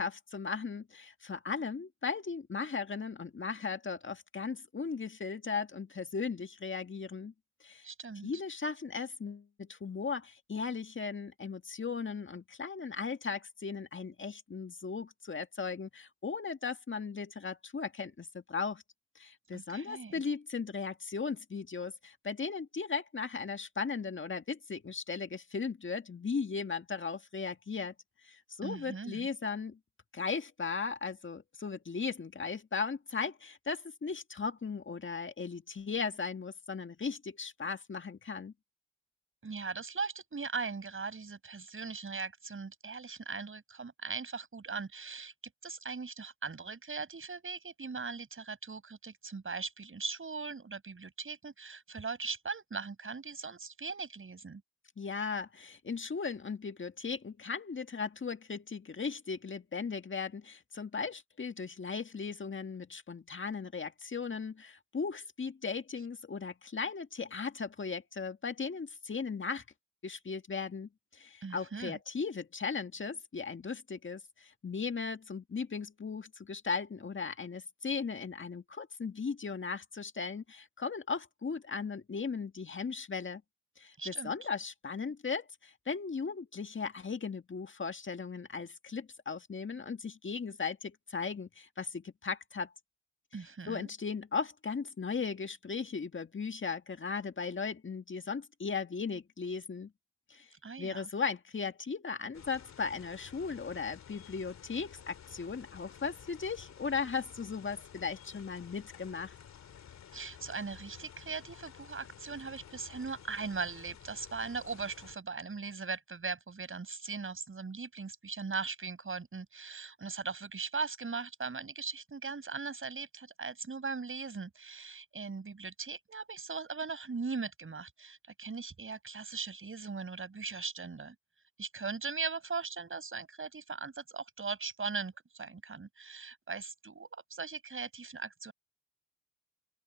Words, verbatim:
schmackhaft zu machen, vor allem weil die Macherinnen und Macher dort oft ganz ungefiltert und persönlich reagieren. Stimmt. Viele schaffen es mit Humor, ehrlichen Emotionen und kleinen Alltagsszenen einen echten Sog zu erzeugen, ohne dass man Literaturkenntnisse braucht. Besonders Okay. beliebt sind Reaktionsvideos, bei denen direkt nach einer spannenden oder witzigen Stelle gefilmt wird, wie jemand darauf reagiert. So wird Mhm. Lesern greifbar, also so wird Lesen greifbar und zeigt, dass es nicht trocken oder elitär sein muss, sondern richtig Spaß machen kann. Ja, das leuchtet mir ein. Gerade diese persönlichen Reaktionen und ehrlichen Eindrücke kommen einfach gut an. Gibt es eigentlich noch andere kreative Wege, wie man Literaturkritik zum Beispiel in Schulen oder Bibliotheken für Leute spannend machen kann, die sonst wenig lesen? Ja, in Schulen und Bibliotheken kann Literaturkritik richtig lebendig werden, zum Beispiel durch Live-Lesungen mit spontanen Reaktionen, Buchspeed-Datings oder kleine Theaterprojekte, bei denen Szenen nachgespielt werden. Auch Mhm. kreative Challenges wie ein lustiges Meme zum Lieblingsbuch zu gestalten oder eine Szene in einem kurzen Video nachzustellen, kommen oft gut an und nehmen die Hemmschwelle. Stimmt. Besonders spannend wird, wenn Jugendliche eigene Buchvorstellungen als Clips aufnehmen und sich gegenseitig zeigen, was sie gepackt hat. So Mhm. entstehen oft ganz neue Gespräche über Bücher, gerade bei Leuten, die sonst eher wenig lesen. Ah Wäre ja. so ein kreativer Ansatz bei einer Schul- oder Bibliotheksaktion auch was für dich? Oder hast du sowas vielleicht schon mal mitgemacht? So eine richtig kreative Buchaktion habe ich bisher nur einmal erlebt. Das war in der Oberstufe bei einem Lesewettbewerb, wo wir dann Szenen aus unseren Lieblingsbüchern nachspielen konnten. Und es hat auch wirklich Spaß gemacht, weil man die Geschichten ganz anders erlebt hat als nur beim Lesen. In Bibliotheken habe ich sowas aber noch nie mitgemacht. Da kenne ich eher klassische Lesungen oder Bücherstände. Ich könnte mir aber vorstellen, dass so ein kreativer Ansatz auch dort spannend sein kann. Weißt du, ob solche kreativen Aktionen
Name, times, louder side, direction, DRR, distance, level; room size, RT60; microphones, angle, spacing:
voice 1, 0.0-7.3 7.6-7.9 8.2-18.8 19.2-27.9 28.2-29.8 30.1-38.5 55.0-69.6 70.0-83.4 83.8-92.7 93.7-99.9 100.3-100.5 100.8-109.4, left 5 dB, 40° left, 2.0 m, -37 dB
voice 2, 7.8-8.3 19.5-20.2 28.6-29.3 39.4-45.3 45.6-54.6 71.4-72.0 84.0-84.3 93.3-93.9 100.6-101.1 110.1-131.2 131.6-138.5, right 4 dB, 45° right, 7.7 m, -39 dB
sound 1, 102.3-115.2, left 8 dB, 65° left, 2.6 m, -53 dB
open air
hypercardioid pair, 40°, 29 cm